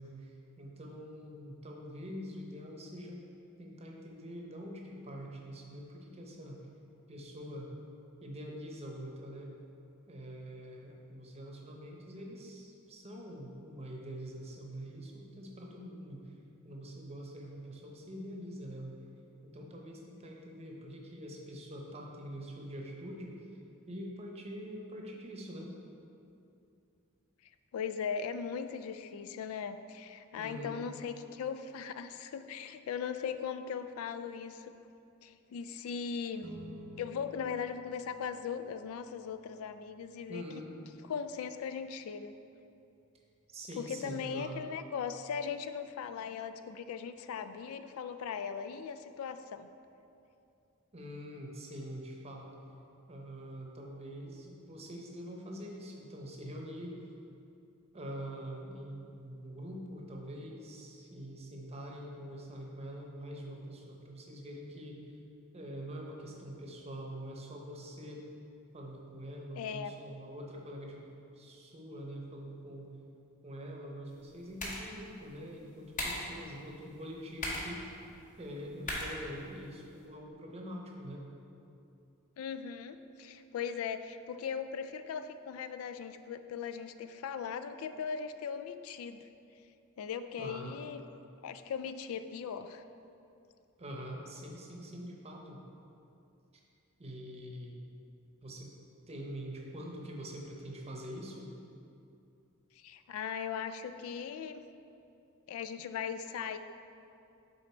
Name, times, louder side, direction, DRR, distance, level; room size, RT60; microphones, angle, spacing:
voice 1, 0.0-3.2 3.6-6.6 7.1-7.7 8.2-9.5 10.1-16.3 16.6-19.0 19.4-23.4 23.9-25.7 30.4-30.8 40.3-40.7 43.5-44.7 50.9-52.5 53.1-57.0 57.9-65.1 65.5-68.2 68.7-72.9 73.4-77.8 78.4-81.3 90.4-90.8 93.8-95.6 97.0-97.8 98.4-98.7 99.1-101.5, equal, 30° right, 0 dB, 0.8 m, -44 dB
voice 2, 27.7-34.7 35.2-36.5 37.0-40.6 41.1-42.3 43.8-49.7 69.6-69.9 82.4-89.3 90.0-91.0 91.4-92.8 102.8-104.6 105.5-106.6, left 7 dB, 75° left, 10 dB, 0.3 m, -39 dB
sound 1, 36.4-47.2, equal, 85° right, 0.7 m, -56 dB
sound 2, 74.1-80.1, left 1 dB, 40° left, 1.1 m, -42 dB
7.0 x 4.0 x 4.3 m, 2.7 s
head